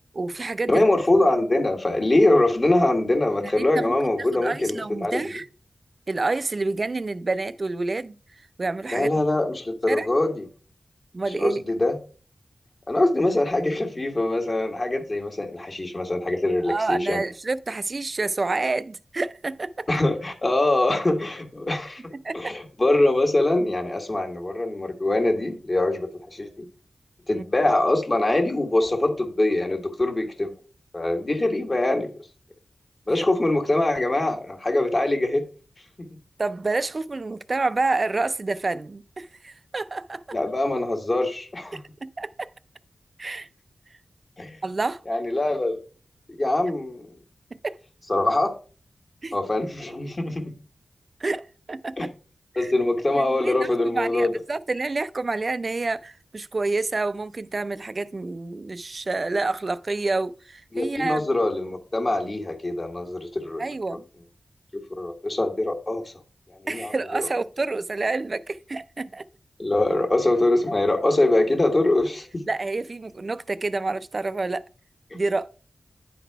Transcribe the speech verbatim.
وفي حاجات طب هي دلوقتي. مرفوضة عندنا، فليه رافضينها عندنا؟ ما لا، تخلوها انت يا جماعة ممكن موجودة، تاخد ممكن ايس الناس لو تتعلم. متاح، الايس اللي بيجنن البنات والولاد ويعملوا لا حاجات لا لا، مش شارع. للدرجة دي. امال مش ايه؟ قصدي ده. أنا قصدي مثلا حاجة خفيفة، مثلا حاجات زي مثلا الحشيش، مثلا حاجات اه، انا الريلاكسيشن. شربت حشيش يا سعاد. اه. بره مثلا، يعني اسمع ان بره المارجوانا دي اللي هي عشبة الحشيش دي تتباع اصلا عادي وبوصفات طبية، يعني الدكتور بيكتبها. فدي غريبة يعني، بس بلاش خوف من المجتمع يا جماعة، حاجة بتعالج اهي. طب بلاش خوف من المجتمع بقى، الرقص ده فن. لا بقى، ما نهزرش. الله. يعني لا لا يا عم، صراحة هو فن. بس المجتمع يعني هو اللي ليه رافض نحكم عليها؟ الموضوع ده. بالظبط، ليه اللي يحكم عليها ان هي مش كويسة وممكن تعمل حاجات م- مش لا أخلاقية و... هي هي. دي نظرة للمجتمع ليها كده، نظرة الر... الر... ايوه. شوف الراقصة دي رقاصة، يعني ايه يا عم دي رقصة رقاصة؟ وبترقص لعلمك. اللي هو رقاصة وترقص، ما هي رقاصة يبقى أكيد هترقص. لا، هي في نكتة كده معرفش تعرفها ولا لا. دي رق...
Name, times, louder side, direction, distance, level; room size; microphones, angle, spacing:
voice 1, 0.1-0.9 3.4-3.9 4.4-5.5 6.1-8.2 8.6-9.1 9.9-10.1 11.1-11.6 16.6-19.9 22.1-22.4 27.3-27.5 33.1-33.2 36.4-40.2 41.7-42.5 43.2-43.5 44.6-45.0 47.6-47.8 49.2-49.4 51.2-52.0 52.5-52.7 53.2-61.2 63.6-64.0 66.7-69.2 72.5-74.6 75.1-75.6, right 3 dB, 45° right, 0.4 m, -28 dB
voice 2, 0.7-5.3 8.9-10.5 11.3-11.9 12.9-17.2 19.9-22.0 22.3-26.7 27.3-30.6 30.9-32.1 33.1-35.5 36.0-36.1 40.3-41.8 44.4-44.6 45.1-45.8 46.4-47.1 48.1-48.5 49.3-50.5 52.0-52.1 52.5-54.3 60.7-63.6 64.7-66.1 66.5-66.9 67.2-67.3 69.6-72.4, left 2 dB, 35° left, 1.5 m, -23 dB
10.0 x 4.0 x 4.6 m
wide cardioid pair, 80°, 0 cm